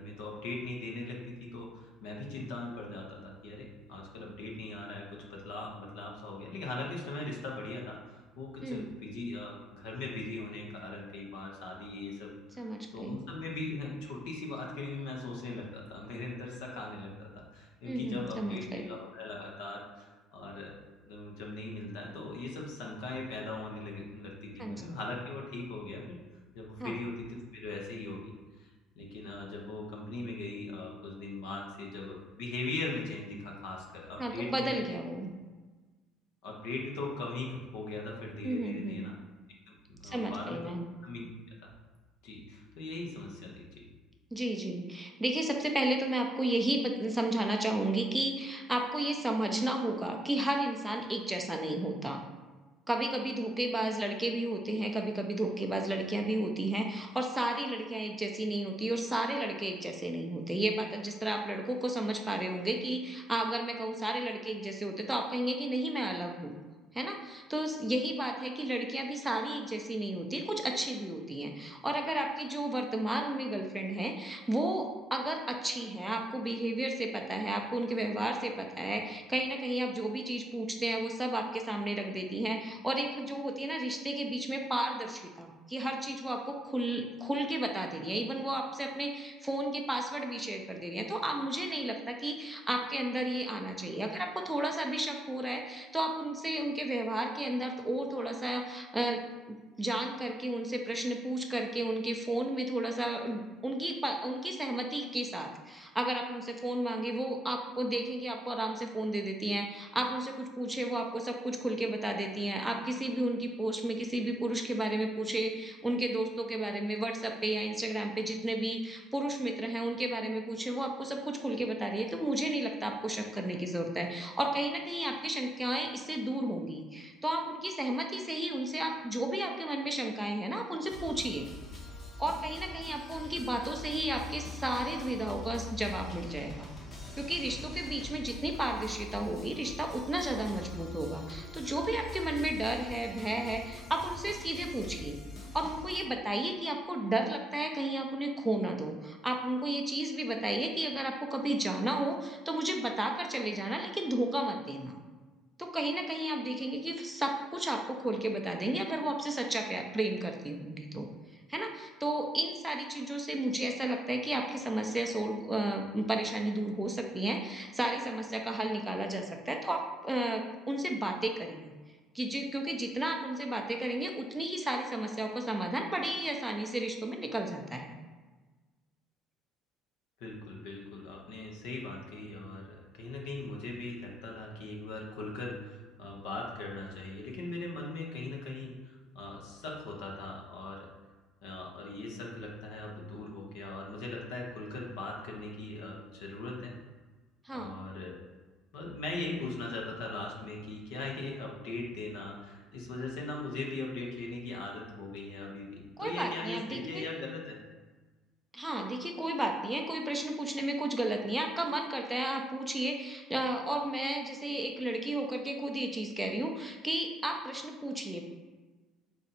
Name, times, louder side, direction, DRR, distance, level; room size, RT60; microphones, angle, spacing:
voice 1, 0.0-20.8 21.1-26.2 26.5-28.2 28.6-28.7 29.0-34.8 36.4-39.1 39.7-40.6 41.0-41.3 41.6-41.7 42.2-43.6 180.2-190.9 191.4-196.7 197.5-198.2 198.7-207.6, left 2 dB, 90° left, 0 dB, 0.8 m, -40 dB
voice 2, 12.6-13.2 17.9-18.9 24.6-24.8 26.8-27.0 34.2-35.3 38.4-39.0 40.0-40.8 44.3-52.2 52.9-66.6 66.9-131.5 132.2-136.7 137.2-145.2 145.5-155.0 155.6-161.1 161.5-171.7 172.1-178.0 197.4-197.7 206.0-207.1 208.5-218.2, right 1 dB, 5° right, 2 dB, 0.4 m, -33 dB
sound 1, 130.8-146.0, left 2 dB, 30° left, 0.8 m, -44 dB
3.8 x 2.5 x 4.1 m, 1.3 s
cardioid pair, 135°, 0 cm